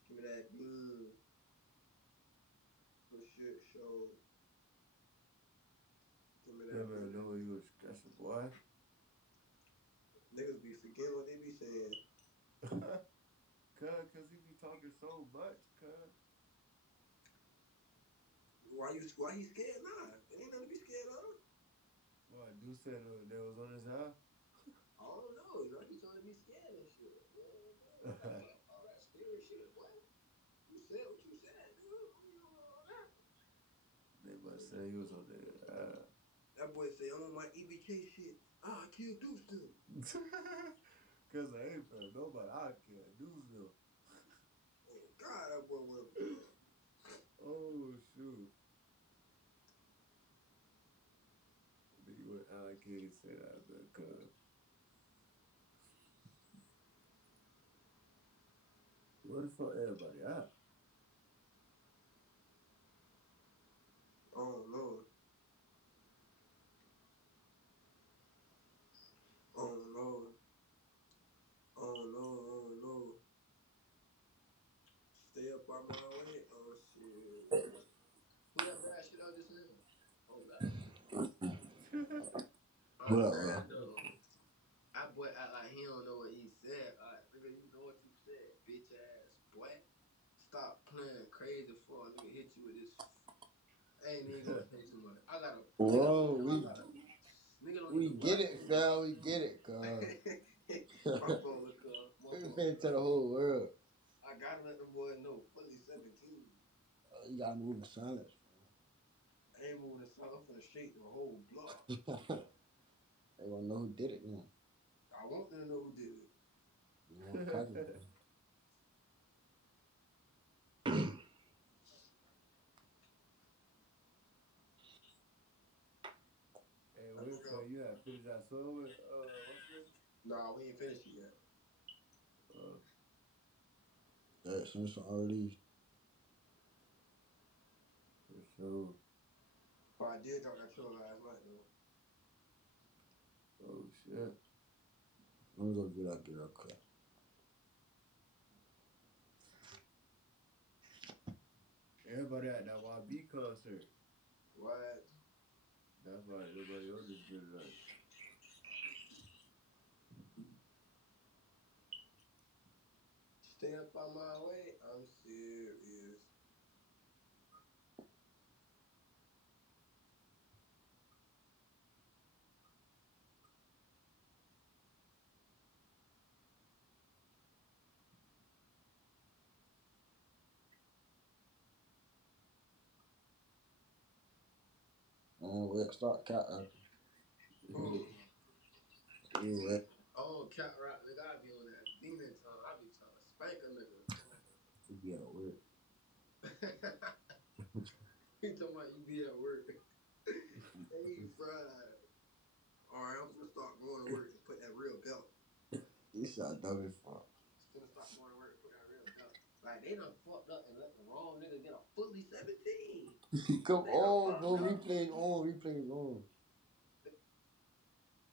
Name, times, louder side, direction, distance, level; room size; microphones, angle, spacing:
voice 1, 0.1-1.1 3.1-4.2 6.5-7.2 7.8-7.9 10.3-11.9 18.6-21.3 25.0-30.0 30.7-33.1 34.6-35.2 35.4-35.5 36.6-38.3 38.6-39.7 44.8-46.5 47.0-47.2 64.3-65.0 68.9-70.3 71.8-73.2 75.1-77.8 78.6-79.8 80.3-80.7 83.0-84.1 84.9-89.8 90.5-93.1 94.0-95.6 95.9-96.9 97.2-98.7 99.8-103.0 104.2-106.5 109.5-111.8 115.1-116.3 121.9-122.1 125.0-125.1 127.1-127.6 128.1-128.2 128.9-129.0 129.3-130.0 130.2-131.3 140.0-141.6 154.5-155.2 156.4-159.4 160.4-160.6 163.4-166.2 187.7-188.2 188.9-189.0 190.1-194.0 196.4-197.1 198.4-199.6 200.3-202.0 202.9-205.2 207.7-209.3 209.6-213.2 213.8-214.8, equal, 75° left, 1.9 m, -48 dB
voice 2, 6.7-8.5 11.9-12.0 12.6-13.0 13.8-16.1 22.3-24.1 24.5-24.6 28.0-28.4 34.2-36.1 39.9-43.7 44.0-44.4 46.1-46.4 47.4-48.5 52.0-54.3 55.9-56.1 59.2-60.5 81.8-82.4 83.6-84.1 94.3-94.6 101.9-102.0 117.2-118.0 126.9-129.9 131.9-132.0 132.5-132.8 138.3-139.0 143.6-144.3 149.7-149.8 152.0-153.9 156.0-157.8 158.8-158.9 160.2-160.3 161.9-162.1 187.6-188.0 191.9-192.0, right 2 dB, 40° right, 1.0 m, -47 dB
voice 3, 80.6-81.9 83.1-83.6 95.8-96.7 97.9-100.0 101.1-101.4 102.3-103.7 107.1-108.3 112.1-112.5 113.4-114.4 117.1-117.6 120.8-121.3 124.8-124.9 126.0-126.1 134.4-135.5 145.6-146.7 149.6-149.8 151.0-151.1 157.9-158.3 158.6-159.1 185.4-186.7 189.1-189.8 194.9-195.6 197.7-197.8 204.1-204.2 205.7-205.9 206.1-207.2 208.1-208.2 213.3-216.2, right 2 dB, 20° right, 0.5 m, -37 dB
4.9 x 3.3 x 3.0 m
head